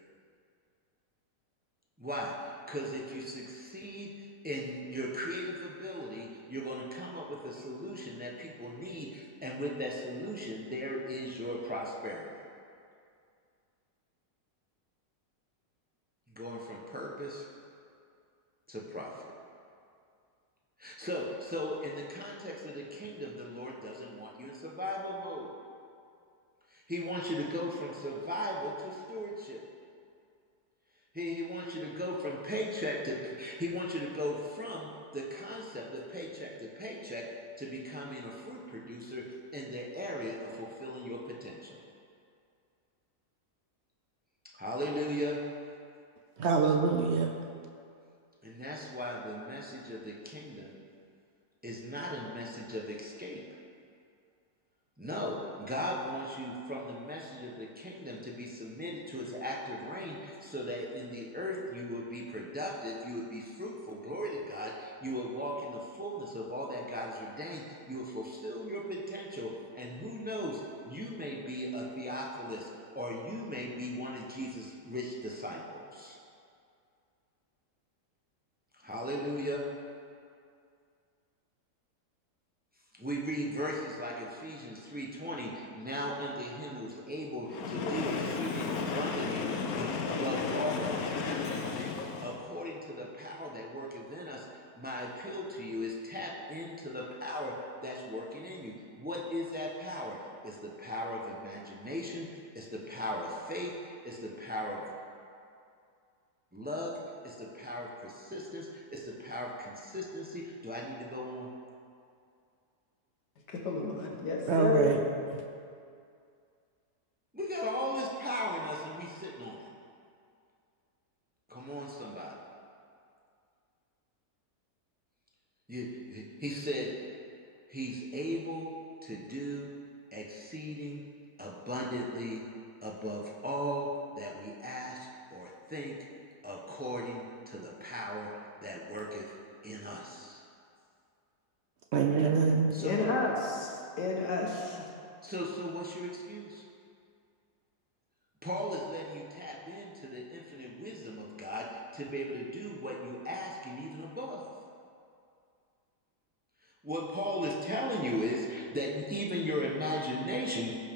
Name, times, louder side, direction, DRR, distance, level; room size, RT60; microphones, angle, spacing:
voice 1, 2.0-12.3 16.3-17.5 18.7-19.3 20.8-25.5 26.7-29.6 31.1-37.3 37.6-39.2 39.5-41.8 44.5-45.4 48.4-50.7 51.6-53.4 55.0-72.7 72.9-76.2 78.7-79.6 83.0-91.9 92.2-94.5 94.8-97.5 97.8-100.2 100.4-102.3 102.5-104.8 106.5-106.9 107.2-111.5 117.3-119.6 121.5-122.3 125.7-126.9 127.7-128.7 129.0-129.7 130.1-131.0 131.4-132.4 132.8-133.9 134.1-135.9 136.4-138.3 138.6-139.3 139.6-140.4 142.7-142.9 145.2-146.6 148.4-154.4 156.8-160.7, equal, 10° right, -3 dB, 0.5 m, -38 dB
voice 2, 46.4-47.3 114.5-115.0 141.9-142.8, right 5 dB, 70° right, 3 dB, 0.6 m, -26 dB
Train, 87.5-92.5, left 5 dB, 65° left, 1.1 m, -34 dB
voice 3, 113.5-115.0 142.8-144.9, left 3 dB, 85° left, 0 dB, 1.8 m, -31 dB
15.5 x 5.5 x 3.6 m, 2.4 s
omnidirectional pair, 1.7 m